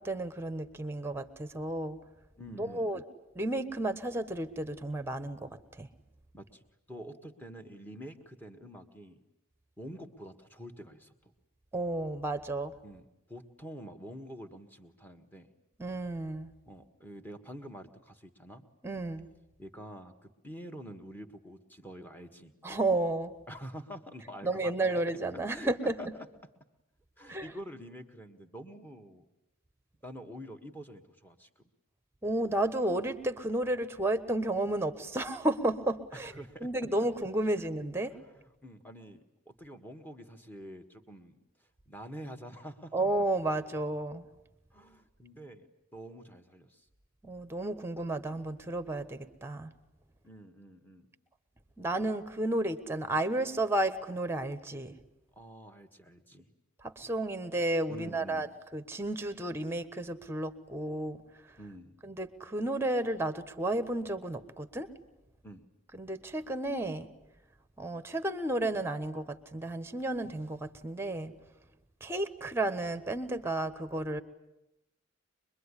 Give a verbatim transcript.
되는 그런 느낌인 것 같아서 너무 음. 리메이크만 찾아 들을 때도 정말 많은 것 같아. 맞지. 또 어떨 때는 이 리메이크된 음악이 원곡보다 더 좋을 때가 있어 또. 어, 맞아. 음, 보통 막 원곡을 넘지 못하는데 음, 어, 이 내가 방금 말했던 가수 있잖아. 음, 얘가 그 삐에로는 우릴 보고 웃지 너 이거 알지? 어, 너 알 것 너무 같아. 옛날 노래잖아. 이거를 리메이크를 했는데 너무 나는 오히려 이 버전이 더 좋아 지금. 오, 나도 어릴 때 그 노래를 좋아했던 경험은 없어. 그래? 근데 너무 궁금해지는데? 음, 아니 어떻게 보면 원곡이 사실 조금 난해하잖아. 어, 맞아. 어, 근데 너무 잘 살렸어. 너무 궁금하다. 한번 들어봐야 되겠다. 음, 음, 음. 나는 그 노래 있잖아. I Will Survive 그 노래 알지? 아, 알지, 알지. 팝송인데 음, 우리나라 음, 그 진주도 리메이크해서 불렀고. 음, 근데 그 노래를 나도 좋아해 본 적은 없거든? 음, 근데 최근에, 어, 최근 노래는 아닌 것 같은데, 한 십 년은 된 것 같은데, 케이크라는 밴드가 그거를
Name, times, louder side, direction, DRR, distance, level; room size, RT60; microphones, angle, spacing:
voice 1, 0.0-2.0 2.6-3.0 3.3-5.9 11.7-12.7 15.8-16.5 18.8-19.3 22.6-23.3 24.4-26.1 27.3-27.5 32.2-36.3 36.6-38.1 42.9-44.2 47.2-49.7 51.8-55.0 56.8-58.5 58.7-61.2 62.0-64.9 65.9-67.1 67.8-71.3 72.0-74.2, right 1 dB, 10° right, 11 dB, 1.2 m, -32 dB
voice 2, 2.4-2.9 6.3-9.2 9.8-11.3 12.8-15.5 16.6-18.6 19.6-22.5 23.5-25.0 25.5-25.7 26.0-26.3 27.2-29.3 30.0-31.5 36.1-36.7 37.5-37.6 38.1-42.9 44.7-46.9 50.2-51.1 55.3-56.5 57.9-58.5 61.6-61.9 65.4-65.6, equal, 10° left, 5 dB, 1.7 m, -47 dB
25.0 x 22.5 x 9.9 m, 0.90 s
head